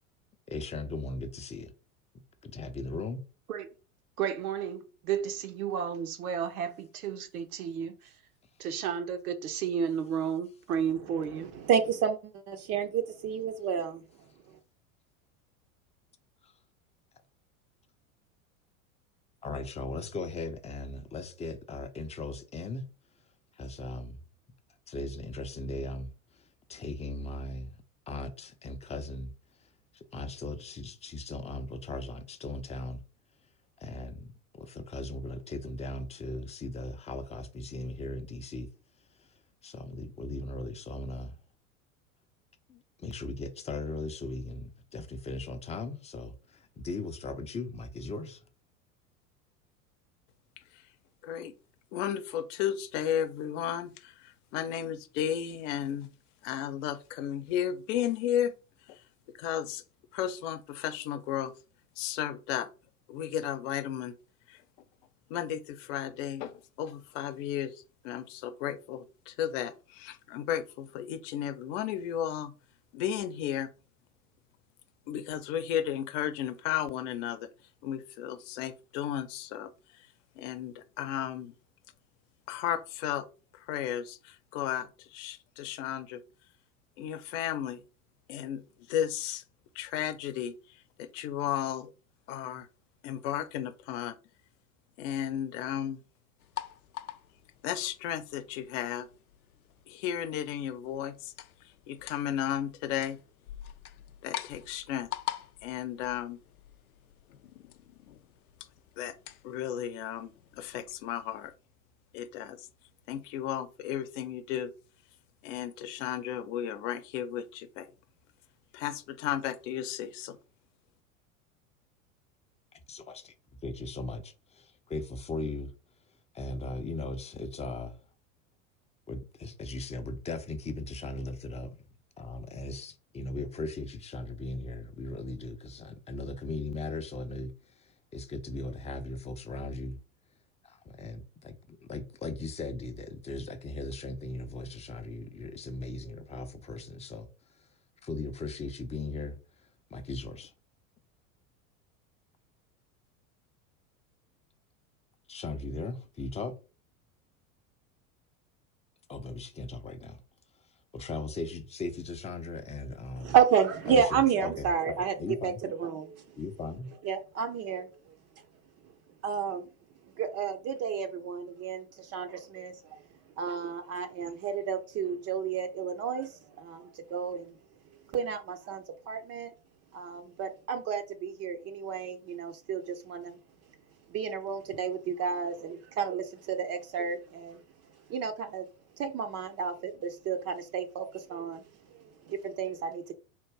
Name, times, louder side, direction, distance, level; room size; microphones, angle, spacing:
voice 1, 0.5-1.7 2.4-3.2 16.4-16.5 19.4-22.8 23.6-24.2 24.9-26.1 26.7-27.7 28.1-29.3 29.9-33.0 33.8-38.7 39.6-41.4 42.7-48.4 122.9-123.3 123.6-125.7 126.3-128.0 129.1-131.8 132.2-137.5 138.1-140.0 140.6-147.3 148.0-149.4 149.9-150.5 155.3-156.6 159.1-160.2 160.9-163.4 163.9-165.6 166.4-166.9, left 2 dB, 15° left, 0.5 m, -38 dB
voice 2, 4.2-8.0 8.6-11.5, right 8 dB, 80° right, 0.9 m, -32 dB
voice 3, 11.4-14.0 163.2-166.2 167.0-167.9 169.2-169.7 170.2-172.8 173.4-177.5 178.1-179.5 179.9-183.4 184.1-187.6 188.1-188.6 189.0-191.6 191.9-193.1, right 7 dB, 35° right, 0.6 m, -31 dB
voice 4, 51.2-51.5 51.9-56.1 56.4-58.5 58.9-59.0 59.4-59.8 60.1-61.5 62.0-62.7 63.1-64.1 64.5-64.6 65.3-72.5 72.9-73.7 75.1-77.5 77.8-79.7 80.4-81.5 82.5-83.3 83.5-86.2 87.0-87.8 88.3-88.6 88.9-89.4 89.7-90.5 91.0-91.9 92.3-92.7 93.0-94.2 95.0-96.0 97.6-99.1 99.9-101.3 101.9-103.2 104.2-105.1 105.6-106.4 109.0-109.1 109.4-111.5 112.1-112.6 113.1-114.7 115.4-117.9 118.7-120.4, left 10 dB, 60° left, 0.8 m, -34 dB
sound 1, 96.4-111.5, left 11 dB, 90° left, 0.5 m, -46 dB
3.5 x 2.5 x 4.6 m
hypercardioid pair, 90°, 43 cm